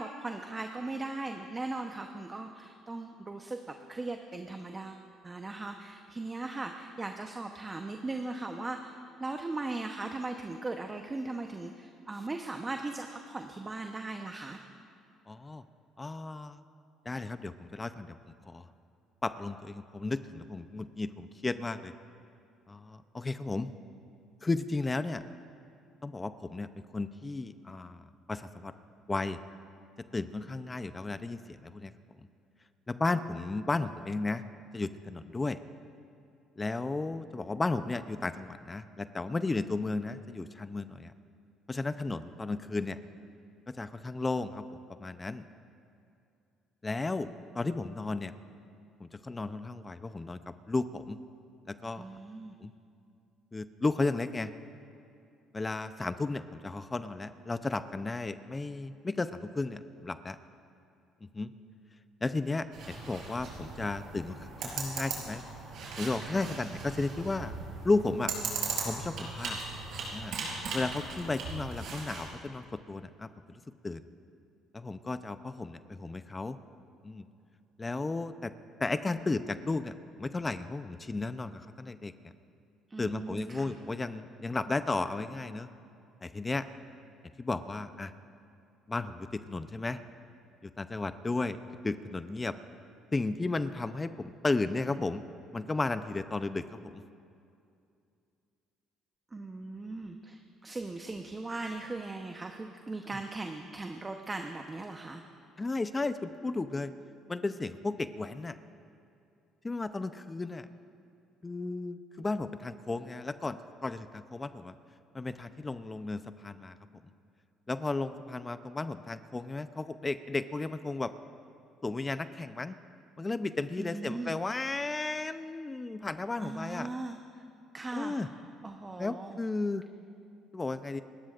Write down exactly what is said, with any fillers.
แบบผ่อนคลายก็ไม่ได้แน่นอนค่ะคุณก็ต้องรู้สึกแบบเครียดเป็นธรรมดานะคะทีนี้ค่ะอยากจะสอบถามนิดนึงอะค่ะว่าแล้วทำไมอะคะทำไมถึงเกิดอะไรขึ้นทำไมถึงไม่สามารถที่จะพักผ่อนที่บ้านได้ล่ะคะอ๋ออาได้เลยครับเดี๋ยวผมจะเล่าให้ฟังเดี๋ยวผมขอปรับอารมณ์ตัวเองผมนึกถึงแล้วผมหงุดหงิดผมเครียดมากเลยอ๋อโอเคครับผมคือจริงๆแล้วเนี่ยต้องบอกว่าผมเนี่ยเป็นคนที่อ่าประสาทสัมผัสไวจะตื่นค่อนข้างง่ายอยู่แล้วเวลาได้ยินเสียงอะไรพวกเนี้ยครับผมแล้วบ้านผมบ้านของผมเองนะจะอยู่ติดถนนด้วยแล้วจะบอกว่าบ้านผมเนี่ยอยู่ต่างจังหวัดนะและแต่ว่าไม่ได้อยู่ในตัวเมืองนะจะอยู่ชานเมืองหน่อยอะเพราะฉะนั้นถนนตอนกลางคืนเนี่ยก็จะค่อนข้างโล่งครับผมประมาณนั้น แล้วตอนที่ผมนอนเนี่ยผมจะค่อนนอนค่อนข้างไวเพราะผมนอนกับลูกผมแล้วก็อืมผมคือลูกเขายังเล็กไงเวลาสามทุ่มเนี่ยผมจะเอาเขาเข้านอนแล้วเราจะหลับกันได้ไม่ไม่เกินสามทุ่มครึ่งเนี่ยผมหลับแล้วอือฮึแล้วทีเนี้ยอย่างที่บอกว่าผมจะตื่นค่อนข้างค่อนข้างง่ายใช่ไหมผมจะบอกง่ายขนาดไหนก็ชนิดที่ว่าลูกผมอะเขาไม่ชอบห่มผ้าอาเวลาเขากิ้งไปกิ้งมาเวลาเขาหนาวเขาจะนอนขดตัวเนี่ยอาผมจะรู้สึกตื่น แล้วผมก็จะเอาผ้าห่มเนี่ยไปห่มให้เขาอืมแล้วแต่แต่ไอ้การตื่นจากลูกเนี่ยไม่เท่าไรไงเพราะผมชินแล้วนอนกับเขาตั้งแต่เด็กๆเนี่ยอืตื่นมาผมยังง่วงอยู่ผมก็ยังยังหลับได้ต่อเอาง่ายๆเนาะแต่ทีเนี้ยอย่างที่บอกว่าอะบ้านผมอยู่ติดถนนใช่ไหมอยู่ต่างจังหวัดด้วยดึกๆถนนเงียบสิ่งที่มันทำให้ผมตื่นเนี่ยครับผมมันก็มาทันทีเลยตอนดึกๆครับผมอืมสิ่งสิ่งที่ว่านี่คือยังไงคะคือมีการแข่งแข่งรถกันแบบเนี้ยเหรอคะใช่ๆคุณพูดถูกเลยมันเป็นเสียงพวกเด็กแว้นน่ะ ที่มันมาตอนกลางคืนน่ะคือคือบ้านผมเป็นทางโค้งไงแล้วก่อนก่อนจะถึงทางโค้งบ้านผมอะมันเป็นทางที่ลงลงเนินสะพานมาครับผมแล้วพอลงสะพานมาตรงบ้านผมทางโค้งใช่ไหมเขาคงเด็กไอ้เด็กพวกเนี้ยมันคงแบบสวมวิญญาณนักแข่งมั้งมันก็เลยบิดเต็มที่อืเลยเสียงมันมก็เลยผ่านหน้าบ้านผอมไปอะาเอค่ะอโอ้โฮแล้วคือจะบอกว่ายังไงดี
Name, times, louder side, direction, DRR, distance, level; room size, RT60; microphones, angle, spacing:
voice 1, 0.0-14.6 52.0-52.6 66.2-66.5 82.9-83.7 99.3-105.2 123.8-124.3 126.4-127.4 127.7-128.2 128.6-129.4, right 2 dB, 25° right, 4 dB, 0.9 m, -39 dB
voice 2, 15.3-15.6 16.0-16.6 17.1-18.2 18.5-18.7 19.2-21.9 22.7-23.7 24.4-25.2 26.0-28.0 28.3-28.7 29.1-29.4 30.1-31.9 32.2-32.3 32.9-34.4 34.7-35.6 36.6-41.1 41.7-43.0 43.8-44.6 45.0-45.4 46.8-47.3 47.5-48.3 49.0-51.2 51.7-52.1 52.6-52.7 53.5-54.5 55.5-60.4 61.2-61.5 62.2-65.4 66.0-67.5 67.8-68.3 68.8-69.6 70.1-70.3 70.7-73.3 73.8-74.0 74.7-76.6 77.0-77.3 77.8-78.5 78.8-82.3 83.0-85.7 86.2-86.6 87.4-88.1 88.9-90.0 90.6-91.6 91.8-92.5 93.1-95.2 95.5-97.0 105.6-106.9 107.3-108.6 109.6-110.7 111.4-114.7 115.1-116.8 117.7-121.1 121.8-122.8 123.2-126.9 127.9-128.3 129.0-129.8 130.5-131.0, left 3 dB, 20° left, 11 dB, 0.6 m, -34 dB
sound 1, 62.7-72.3, right 4 dB, 70° right, 4.2 m, -38 dB
29.0 x 13.5 x 2.5 m, 2.5 s
supercardioid pair, 75°, 0 cm